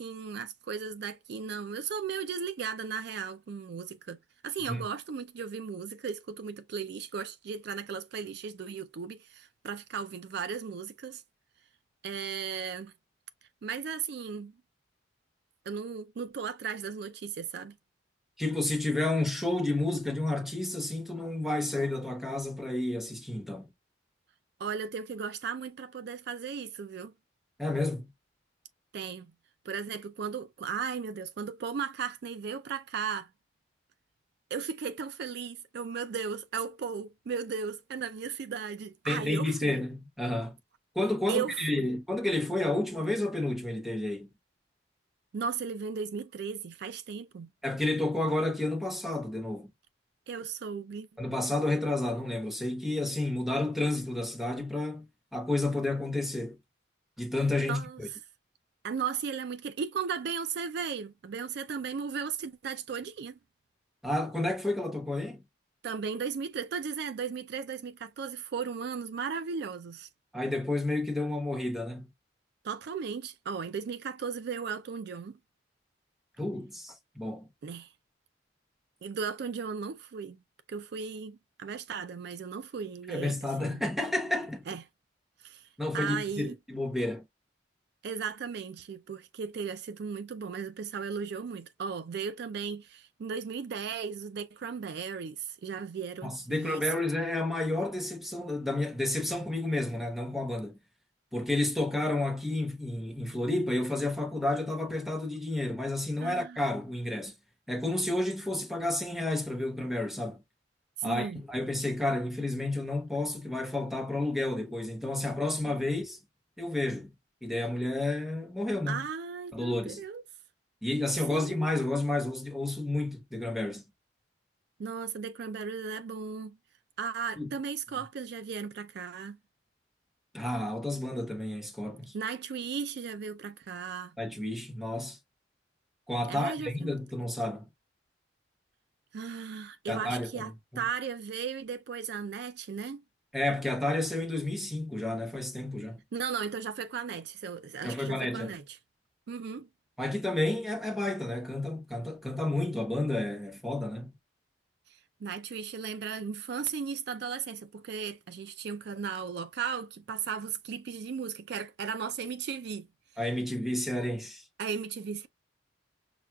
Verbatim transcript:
assim, as coisas daqui, não. Eu sou meio desligada, na real, com música. Assim, eu Uhum. gosto muito de ouvir música, escuto muita playlist, gosto de entrar naquelas playlists do YouTube pra ficar ouvindo várias músicas. É... Mas, assim, eu não, não tô atrás das notícias, sabe? Tipo, se tiver um show de música de um artista, assim, tu não vai sair da tua casa para ir assistir, então. Olha, eu tenho que gostar muito pra poder fazer isso, viu? É mesmo? Tenho. Por exemplo, quando. Ai, meu Deus, quando Paul McCartney veio pra cá. Eu fiquei tão feliz. Eu, meu Deus, é o Paul. Meu Deus, é na minha cidade. Tem, Aí tem eu que ser, fui. né? Aham. Quando, quando Eu que fui. ele, quando que ele foi? A última vez ou a penúltima ele teve aí? Nossa, ele veio em dois mil e treze, faz tempo. É porque ele tocou agora aqui ano passado, de novo. Eu soube. Ano passado ou retrasado, não lembro. Eu sei que, assim, mudaram o trânsito da cidade para a coisa poder acontecer. De tanta gente que Nossa. foi. Ah, nossa, e ele é muito querido. E quando a Beyoncé veio? A Beyoncé também moveu a cidade todinha. Ah, quando é que foi que ela tocou aí? Também em dois mil e treze. Tô dizendo, dois mil e treze, dois mil e quatorze foram anos maravilhosos. Aí depois meio que deu uma morrida, né? Totalmente. Ó, em dois mil e quatorze veio o Elton John, Putz, bom. né? E do Elton John eu não fui, porque eu fui abastada, mas eu não fui em É bestada. esses. É. Não foi de, Aí, de bobeira. exatamente, porque teria sido muito bom, mas o pessoal elogiou muito. Ó, veio também em dois mil e dez os The Cranberries, já vieram Nossa, The esse. Cranberries é a maior decepção da, da minha decepção comigo mesmo, né? Não com a banda. Porque eles tocaram aqui em, em, em Floripa, e eu fazia faculdade, eu estava apertado de dinheiro, mas assim, não era Ah, caro o ingresso. É como se hoje tu fosse pagar cem reais para ver o Cranberries, sabe? Aí, sim. aí eu pensei, cara, infelizmente eu não posso, que vai faltar para aluguel depois. Então, assim, a próxima vez eu vejo. E daí a mulher morreu, né? Ai, A meu Dolores. Deus. E assim, eu gosto Sim. demais, eu gosto demais, ouço, ouço muito The Cranberries. Nossa, The Cranberries é bom. Ah, também Scorpions já vieram pra cá. Ah, altas bandas também, a Scorpions. Nightwish já veio pra cá. Nightwish, nossa. Com a É, Atari já vieram. ainda, tu não sabe. Ah, Que a eu acho Atari que a também. Tária veio e depois a NET, né? É, porque a Atari saiu em dois mil e cinco já, né? Faz tempo já. Não, não, então já foi com a NET. Se eu- Já Acho foi que com já a foi com NET, a já. NET. Uhum. Aqui também é, é baita, né? Canta, canta, canta muito, a banda é, é foda, né? Nightwish lembra a infância e início da adolescência, porque a gente tinha um canal local que passava os clipes de música, que era, era a nossa M T V. A M T V cearense. A M T V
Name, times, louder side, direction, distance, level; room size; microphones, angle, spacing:
voice 1, 0.0-4.2 4.4-11.2 12.0-12.9 13.6-14.5 15.7-17.8 24.6-27.1 28.9-29.3 29.6-33.3 34.5-39.8 41.3-41.9 45.3-47.5 50.3-51.1 57.7-58.0 58.8-63.4 65.8-70.1 72.6-75.4 77.6-77.9 79.0-80.4 80.7-83.8 84.7-84.8 85.4-85.7 85.9-86.6 88.0-96.8 106.2-106.6 111.0-111.4 118.9-120.2 121.3-121.6 124.8-126.6 127.0-129.4 132.1-134.2 136.2-136.9 139.1-143.0 146.1-148.8 149.3-149.7 154.9-162.9 164.6-165.3, right 6 dB, 60° right, 0.4 m, -36 dB
voice 2, 18.4-23.6 27.6-28.1 39.1-40.6 40.9-44.3 47.6-49.7 51.2-55.0 55.3-56.6 57.2-58.1 64.0-65.4 70.3-72.1 76.4-77.5 83.1-84.7 85.8-87.2 96.2-100.8 101.3-107.3 107.7-110.4 111.0-116.2 116.6-117.1 117.4-119.0 119.5-120.0 120.8-123.8 127.4-127.5 130.3-132.1 134.2-135.2 136.1-137.7 139.9-140.5 143.3-146.0 147.8-148.5 150.0-154.1 163.2-164.4, left 2 dB, ahead, 1.1 m, -31 dB
5.9 x 2.3 x 2.3 m
head